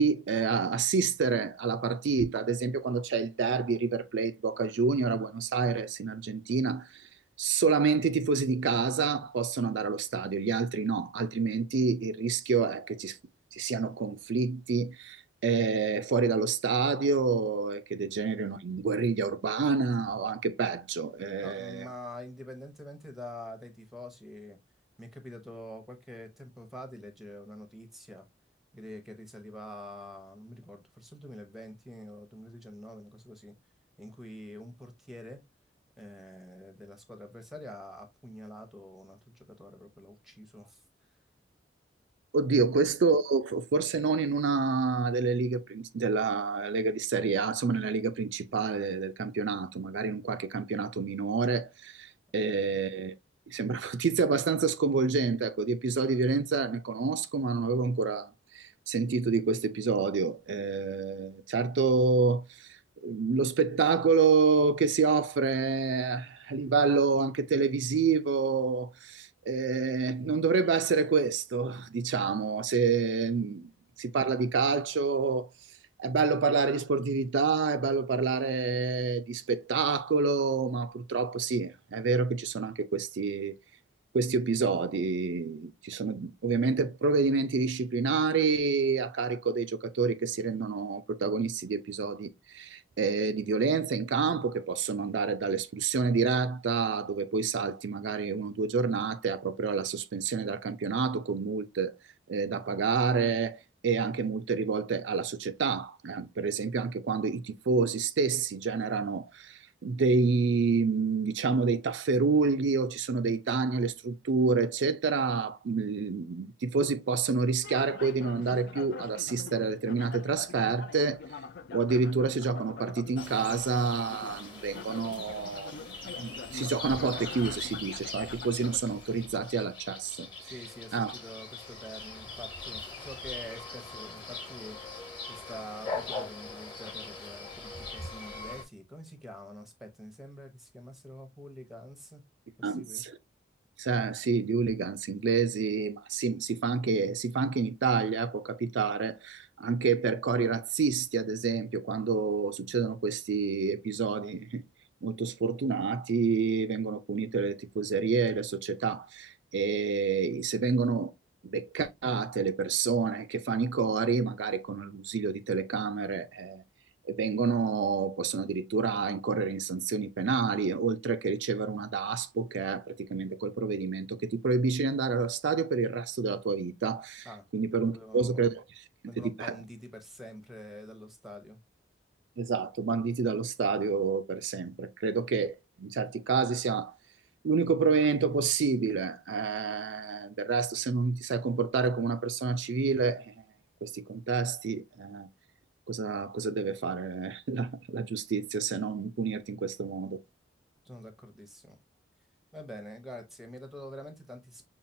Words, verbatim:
di eh, assistere alla partita, ad esempio quando c'è il derby River Plate Boca Junior a Buenos Aires in Argentina, solamente i tifosi di casa possono andare allo stadio, gli altri no, altrimenti il rischio è che ci, ci siano conflitti eh, fuori dallo stadio e che degenerino in guerriglia urbana o anche peggio. Eh, Ma indipendentemente da, dai tifosi, mi è capitato qualche tempo fa di leggere una notizia che, che risaliva, non mi ricordo, forse il duemilaventi o duemiladiciannove, una cosa così, in cui un portiere eh, della squadra avversaria ha pugnalato un altro giocatore, proprio l'ha ucciso. Oddio, questo forse non in una delle lighe prin- della Lega di Serie A, insomma nella liga principale del, del campionato, magari in qualche campionato minore. Eh, mi sembra una notizia abbastanza sconvolgente, ecco, di episodi di violenza ne conosco, ma non avevo ancora sentito di questo episodio. Eh, certo, lo spettacolo che si offre a livello anche televisivo Eh, non dovrebbe essere questo, diciamo. Se si parla di calcio è bello parlare di sportività, è bello parlare di spettacolo, ma purtroppo sì, è vero che ci sono anche questi, questi episodi. Ci sono ovviamente provvedimenti disciplinari a carico dei giocatori che si rendono protagonisti di episodi eh, di violenza in campo, che possono andare dall'espulsione diretta, dove poi salti magari una o due giornate, a proprio alla sospensione dal campionato con multe eh, da pagare e anche multe rivolte alla società, eh, per esempio anche quando i tifosi stessi generano dei, diciamo, dei tafferugli o ci sono dei danni alle strutture, eccetera. I tifosi possono rischiare poi di non andare più ad assistere a determinate trasferte, o addirittura si giocano partite in casa, vengono, si giocano a porte chiuse, si dice, cioè i tifosi non sono autorizzati all'accesso. Sì, sì, ho ah. sentito questo termine, infatti so che spesso, infatti questa pratica viene utilizzata per i tifosi inglesi, come si chiamano? Aspetta, mi sembra che si chiamassero hooligans. Sì, sì, gli hooligans inglesi, ma sì, si fa anche, si fa anche in Italia, può capitare, anche per cori razzisti, ad esempio, quando succedono questi episodi molto sfortunati, vengono punite le tifoserie e le società, e se vengono beccate le persone che fanno i cori, magari con l'ausilio di telecamere, eh, e vengono, possono addirittura incorrere in sanzioni penali, oltre che ricevere una DASPO, che è praticamente quel provvedimento che ti proibisce di andare allo stadio per il resto della tua vita. Ah, quindi per un tifoso credo che ti banditi per sempre dallo stadio. Esatto, banditi dallo stadio per sempre. Credo che in certi casi sia l'unico provvedimento possibile. Eh, del resto, se non ti sai comportare come una persona civile, in questi contesti, eh, Cosa, cosa deve fare la, la giustizia se non punirti in questo modo? Sono d'accordissimo. Va bene, grazie, mi hai dato veramente tanti spunti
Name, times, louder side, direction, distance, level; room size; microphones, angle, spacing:
voice 1, 0.0-6.9 7.4-13.2 13.5-21.9 42.3-52.1 52.3-53.1 53.5-58.3 58.5-62.7 63.0-73.7 74.0-75.5 76.0-83.6 84.1-92.3 92.5-102.0 102.3-121.2 121.7-130.5 130.9-131.1 142.6-143.2 143.8-154.6 155.0-161.1 161.4-166.6 167.1-177.3 177.5-178.6 179.2-179.5 182.4-186.9 187.4-193.3 193.8-195.3 195.9-200.2, right 5 dB, 85° right, 0.4 m, -28 dB
voice 2, 21.4-24.6 25.0-28.3 28.7-33.6 34.0-35.4 36.0-40.8 42.5-42.7 52.5-52.7 130.4-134.8 135.3-142.2 142.6-143.0 177.2-177.5 177.8-178.5 179.1-181.6 200.8-201.8 202.5-204.7, equal, ahead, 0.7 m, -46 dB
sound 1, 117.6-128.8, left 6 dB, 60° left, 0.3 m, -44 dB
sound 2, 123.2-138.6, left 3 dB, 25° left, 1.1 m, -42 dB
5.4 x 2.4 x 2.6 m
head